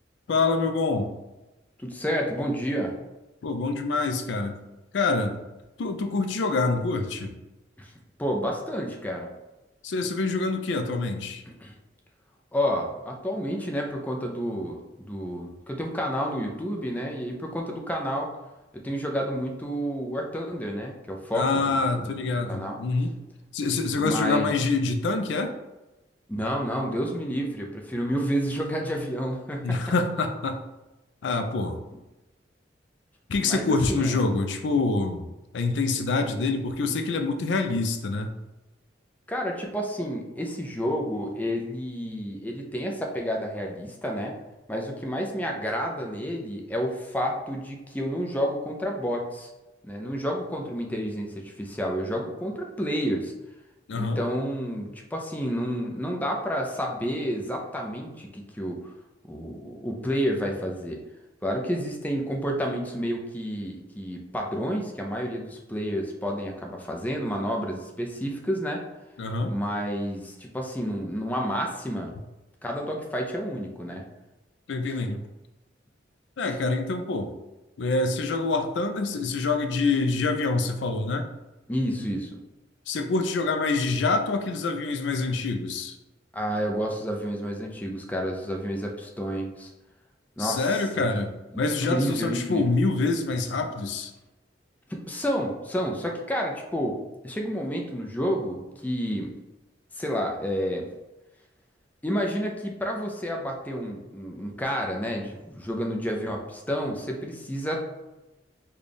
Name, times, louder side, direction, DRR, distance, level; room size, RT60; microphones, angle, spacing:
voice 1, 0.3-1.1 3.4-4.6 4.9-5.4 5.8-7.3 9.8-11.4 21.3-23.1 23.5-25.5 29.6-30.6 31.2-31.8 33.3-35.3 35.5-38.3 53.9-54.2 69.2-69.5 74.7-75.2 76.4-77.3 77.8-81.3 82.9-86.0 90.4-94.1, left 3 dB, 75° left, 6 dB, 0.4 m, -26 dB
voice 2, 1.8-2.9 7.8-7.9 8.2-9.3 11.4-11.7 12.5-18.3 18.7-21.6 22.0-22.1 22.5-22.8 24.0-24.6 26.3-29.8 33.4-34.2 39.3-44.3 44.7-49.5 49.8-53.3 53.9-58.8 59.3-61.0 61.4-68.8 69.5-72.1 72.6-74.0 81.7-82.4 86.3-89.7 90.4-91.1 91.5-91.6 91.9-92.7 94.9-97.0 97.2-99.3 100.0-100.9 102.0-107.8, equal, 10° left, 0 dB, 0.4 m, -30 dB
4.0 x 2.3 x 3.3 m, 1.0 s
head